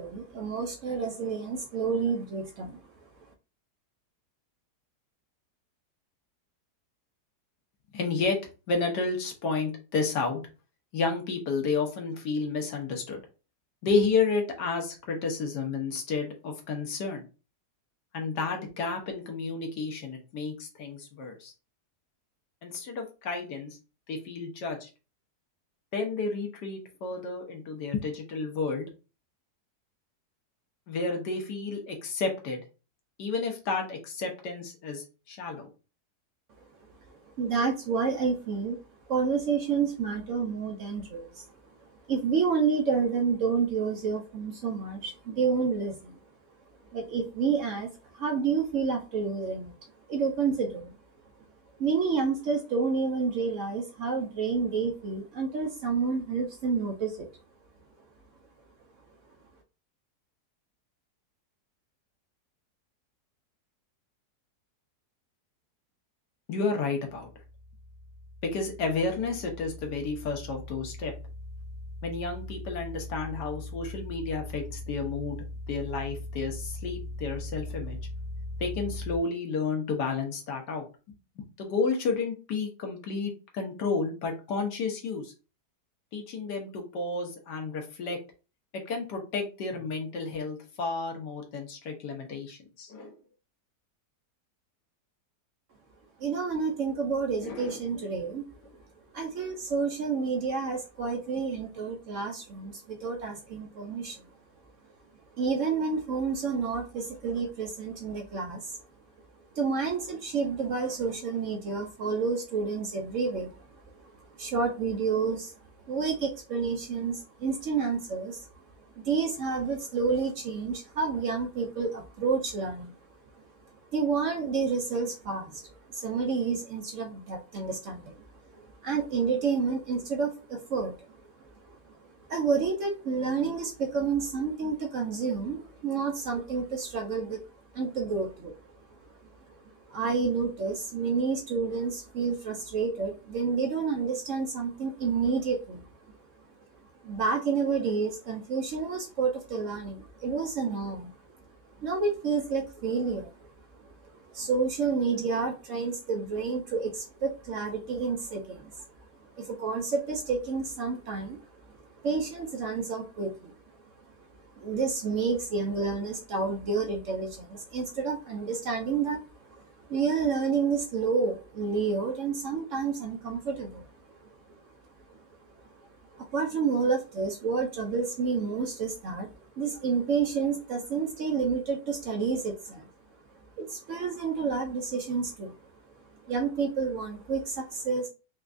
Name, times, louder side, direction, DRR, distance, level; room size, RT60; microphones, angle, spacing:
voice 1, 0.0-2.8 36.6-36.7 37.1-38.8 39.1-41.4 42.1-46.2 46.9-49.7 50.1-51.0 51.8-57.3 96.2-98.4 99.1-104.3 105.4-108.8 109.5-113.6 114.0-115.6 115.8-118.5 119.0-122.9 123.4-123.5 123.9-128.3 128.5-131.2 131.6-131.8 132.3-137.4 137.7-138.6 138.9-139.2 139.5-146.2 147.0-151.1 151.8-153.5 154.0-161.8 162.0-163.6 164.6-173.9 174.2-174.3 175.1-175.2 175.6-175.7 176.1-182.9 183.6-185.5 186.2-188.1, right 5 dB, 65° right, 2 dB, 0.8 m, -29 dB
voice 2, 7.9-8.4 8.7-10.4 10.9-13.2 13.8-17.3 18.1-21.5 22.6-23.8 24.1-24.9 25.9-28.9 30.9-32.6 33.2-35.7 66.5-67.3 68.4-71.1 72.0-75.4 75.7-78.0 78.6-85.3 86.1-88.2 88.9-93.1 97.4-98.1, left 4 dB, 90° left, 3 dB, 1.4 m, -31 dB
sound 1, 67.1-79.2, left 1 dB, 80° right, 1.5 m, -40 dB
4.4 x 2.3 x 2.5 m, 0.32 s
omnidirectional pair, 1.8 m